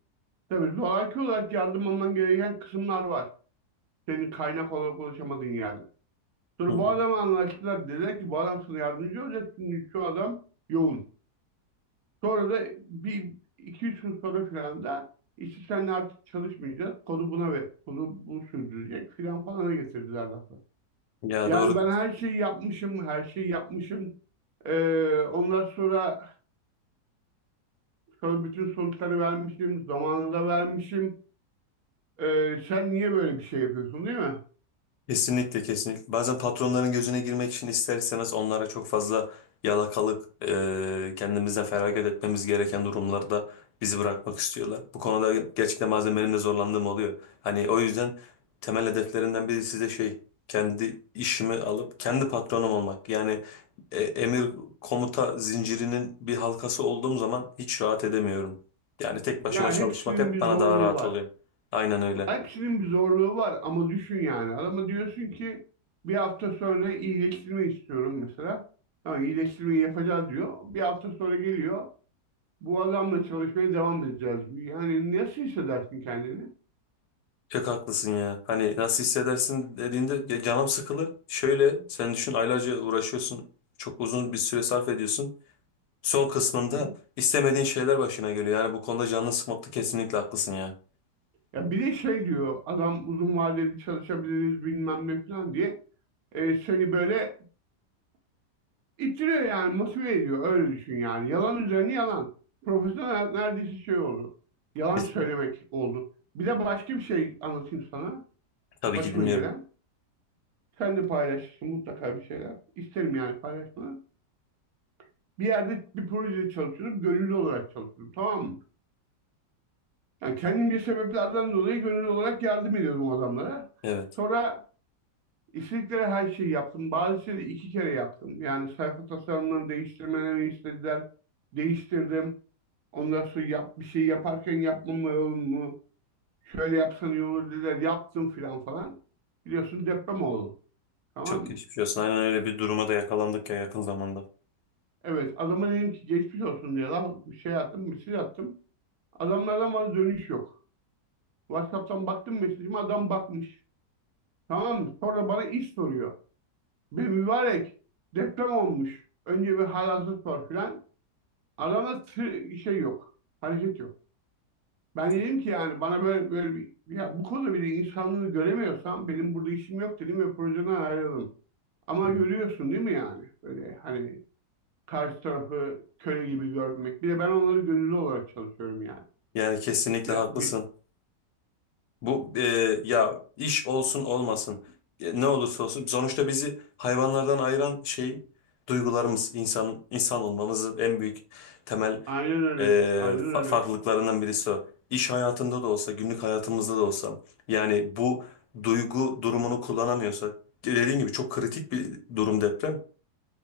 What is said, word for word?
Tabii zoraki olarak yardım alman gereken kısımlar var. Senin kaynak olarak ulaşamadığın yerde. Hı Sonra bu hı. adamı anlaştılar. Dediler ki bu adam sana yardımcı olacak. Çünkü şu adam yoğun. Sonra da bir iki üç gün sonra filan da işte seninle artık çalışmayacağız. Kodu buna ver. Kodu bunu sürdürecek filan falana getirdiler lafı. Ya Yani doğru. ben her şeyi yapmışım. Her şeyi yapmışım. Ee, ondan sonra sana bütün sonuçları vermişim. Zamanında vermişim. Ee, sen niye böyle bir şey yapıyorsun değil mi? Kesinlikle kesinlikle. Bazen patronların gözüne girmek için ister istemez onlara çok fazla yalakalık, e, kendimizden feragat etmemiz gereken durumlarda bizi bırakmak istiyorlar. Bu konuda gerçekten bazen benim de zorlandığım oluyor. Hani o yüzden temel hedeflerinden birisi de şey, kendi işimi alıp kendi patronum olmak. Yani e, emir komuta zincirinin bir halkası olduğum zaman hiç rahat edemiyorum. Yani tek başıma Ya çalışmak hepsinin hep bir bana daha zorluğu rahat var. oluyor. Aynen öyle. Hepsinin bir zorluğu var ama düşün yani. Adama diyorsun ki bir hafta sonra iyileştirme istiyorum mesela. Tamam iyileştirmeyi yapacağız diyor. Bir hafta sonra geliyor. Bu adamla çalışmaya devam edeceğiz. Yani nasıl hissedersin kendini? Çok haklısın ya. Hani nasıl hissedersin dediğinde ya canım sıkılır. Şöyle sen düşün, aylarca uğraşıyorsun. Çok uzun bir süre sarf ediyorsun. Son kısmında istemediğin şeyler başına geliyor. Yani bu konuda canını sıkmakta kesinlikle haklısın ya. Ya bir de şey diyor adam uzun vadeli çalışabiliriz bilmem ne falan diye e, seni böyle İttiriyor yani motive ediyor öyle düşün yani. Yalan üzerine yalan. Profesyonel hayat neredeyse şey oldu. Yalan Biz, söylemek oldu. Bir de başka bir şey anlatayım sana. tabii ki Başıma dinliyorum. gelen. Sen de paylaşırsın mutlaka bir şeyler. İsterim yani paylaşmanı. Bir yerde bir projede çalışıyorum. Gönüllü olarak çalışıyorum. Tamam mı? Yani kendimce sebeplerden dolayı gönüllü olarak yardım ediyorum adamlara. Evet. Sonra istedikleri her şeyi yaptım. Bazı şeyleri iki kere yaptım. Yani sayfa tasarımlarını değiştirmelerini istediler. Değiştirdim. Ondan sonra yap, bir şey yaparken yapmamayalım mı? Şöyle yapsan iyi olur dediler. Yaptım filan falan. Biliyorsun deprem oldu. Tamam Çok mı? geçmiş olsun. Aynen öyle bir duruma da yakalandık ya yakın zamanda. Evet adama dedim ki geçmiş olsun diye lan bir şey attım, bir şey attım. Adamlardan bana dönüş yok. WhatsApp'tan baktım mesajıma adam bakmış. Tamam mı? Sonra bana iş soruyor. Bir mübarek deprem olmuş. Önce bir halihazır var filan. Adamda tı- şey yok. Hareket yok. Ben dedim ki yani bana böyle böyle bir ya bu konuda bile insanlığını göremiyorsam benim burada işim yok dedim ve projeden ayrıldım. Ama Hı. görüyorsun değil mi yani? Böyle hani karşı tarafı köle gibi görmek. Bir de ben onları gönüllü olarak çalışıyorum yani. Yani kesinlikle Ve bir, haklısın. Bu e, ya iş olsun olmasın, e, ne olursa olsun sonuçta bizi hayvanlardan ayıran şey duygularımız, insan insan olmamızın en büyük temel aynen e, öyle. Aynen fa- öyle. farklılıklarından birisi o. İş hayatında da olsa, günlük hayatımızda da olsa, yani bu duygu durumunu kullanamıyorsa, dediğim gibi çok kritik bir durum deprem.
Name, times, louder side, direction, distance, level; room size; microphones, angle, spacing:
voice 1, 0.5-3.3 4.1-5.8 6.6-10.4 10.7-11.0 12.2-15.0 15.4-20.4 21.4-24.1 24.6-26.3 28.2-31.2 32.2-34.4 59.5-61.1 62.3-65.6 66.0-68.6 69.0-71.9 72.6-76.5 86.7-86.9 91.5-95.8 96.3-97.3 99.0-102.3 102.6-104.3 104.7-106.1 106.3-108.2 109.0-109.6 110.8-114.0 115.4-118.6 120.2-123.6 124.2-124.6 125.5-131.0 131.5-132.3 132.9-135.7 136.5-138.9 139.5-140.5 141.2-141.6 145.0-148.5 149.2-150.5 151.5-153.5 154.5-156.1 156.9-157.7 158.1-159.0 159.3-160.8 161.6-163.0 163.4-163.9 164.9-171.3 171.9-174.2 174.9-179.0 180.1-180.5 192.1-192.7 193.0-193.5, right 3 dB, 65° right, 1.0 m, -29 dB
voice 2, 21.2-21.7 35.1-47.1 47.4-48.3 48.6-50.2 50.5-53.6 53.9-58.5 59.0-61.2 61.7-62.3 77.5-83.4 83.8-85.3 86.0-86.9 87.2-90.7 104.9-105.0 108.8-109.4 123.8-124.0 141.3-144.2 172.1-172.2 179.3-180.6 182.0-184.6 185.0-188.2 188.7-192.0 192.6-194.6 194.9-197.2 197.5-200.3 200.6-202.8, left 7 dB, 75° left, 1.1 m, -27 dB
2.9 x 2.1 x 2.6 m
omnidirectional pair, 1.8 m